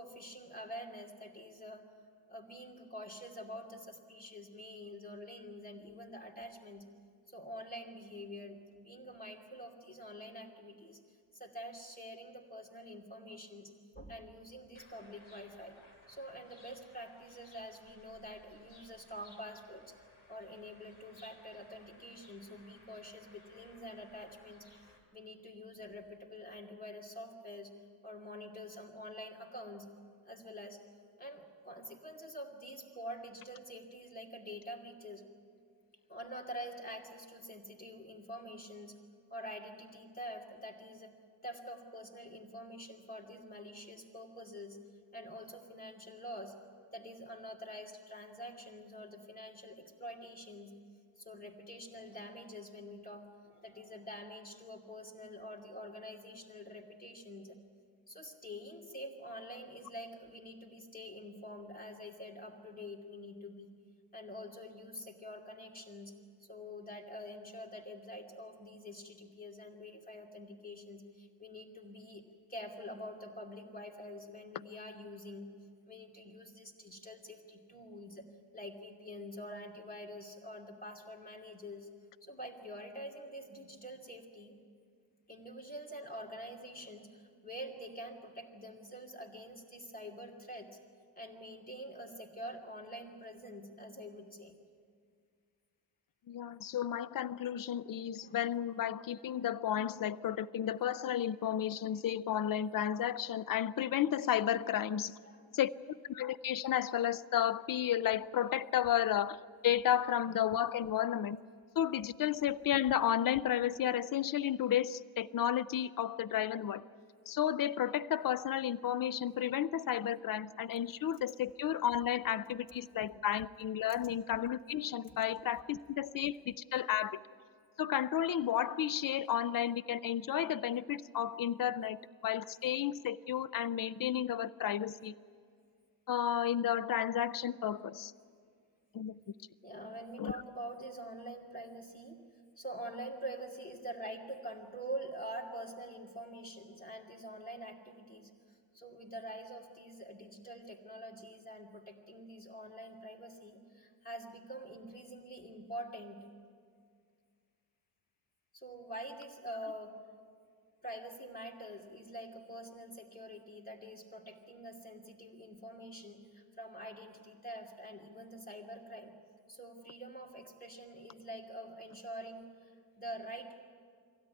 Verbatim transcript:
Phishing awareness, that is uh, uh, being cautious about the suspicious mails or links and even the attachments. So online behavior, being mindful of these online activities such as sharing the personal informations and using this public wi-fi. So and the best practices, as we know, that use a strong passwords or enable a two-factor authentication. So be cautious with links and attachments. We need to use a reputable antivirus software or monitor some online accounts as well as. And consequences of these poor digital safety is like a data breaches, unauthorized access to sensitive informations or identity theft, that is theft of personal information for these malicious purposes, and also financial loss, that is unauthorized transactions or the financial exploitations. So reputational damages, when we talk, that is a damage to a personal or the organizational reputations. So staying safe online is like we need to be stay informed, as I said, up to date we need to be, and also use secure connections, so that uh, ensure that websites of these H T T P S and verify authentications. We need to be careful about the public Wi-Fi's when we are using. We need to use these digital safety tools like V P Ns or antivirus or the password managers. So by prioritizing this digital safety, individuals and organizations where they can protect themselves against these cyber threats and maintain a secure online presence, as I would say. Yeah, so my conclusion is when by keeping the points like protecting the personal information, safe online transaction, and prevent the cyber crimes, secure communication as well as the P like protect our uh, data from the work environment. So digital safety and the online privacy are essential in today's technology of the driven world. So they protect the personal information, prevent the cyber crimes, and ensure the secure online activities like banking, learning, communication by practicing the safe digital habit. So controlling what we share online, we can enjoy the benefits of internet while staying secure and maintaining our privacy uh, in the transaction purpose in the future. Yeah, when we talk about this online privacy, so online privacy is the right to control our personal informations and these online activities. So with the rise of these uh, digital technologies and protecting these online privacy has become increasingly important. So why this uh, privacy matters is like a personal security, that is protecting a sensitive information from identity theft and even the cyber crime. So freedom of expression is like of ensuring the right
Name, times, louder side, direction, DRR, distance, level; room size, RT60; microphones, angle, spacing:
voice 1, 0.0-1.9 2.3-6.9 7.3-15.8 16.1-20.0 20.3-24.7 25.1-27.7 28.0-29.9 30.2-30.8 31.2-35.3 36.1-39.0 39.3-41.1 41.4-44.8 45.1-46.6 46.9-50.8 51.2-57.6 58.1-63.7 64.1-72.2 72.5-75.6 75.9-78.3 78.5-81.9 82.2-84.6 85.3-90.8 91.2-94.5 98.2-98.4 99.1-99.5 100.9-101.0 101.4-101.5 105.2-105.6 139.6-142.2 142.6-156.3 158.5-160.0 160.8-169.2 169.5-173.6, equal, 20° left, 1 dB, 2.7 m, -46 dB
sound 1, 14.7-25.0, left 2 dB, 85° left, 3.9 m, -61 dB
voice 2, 96.3-105.2 105.5-111.4 111.8-116.8 117.3-127.2 127.8-135.1 136.1-138.1 138.9-139.2 140.2-140.3, left 10 dB, 50° left, 17 dB, 0.5 m, -32 dB
24.0 x 16.5 x 9.7 m, 2.2 s
wide cardioid pair, 140°, 46 cm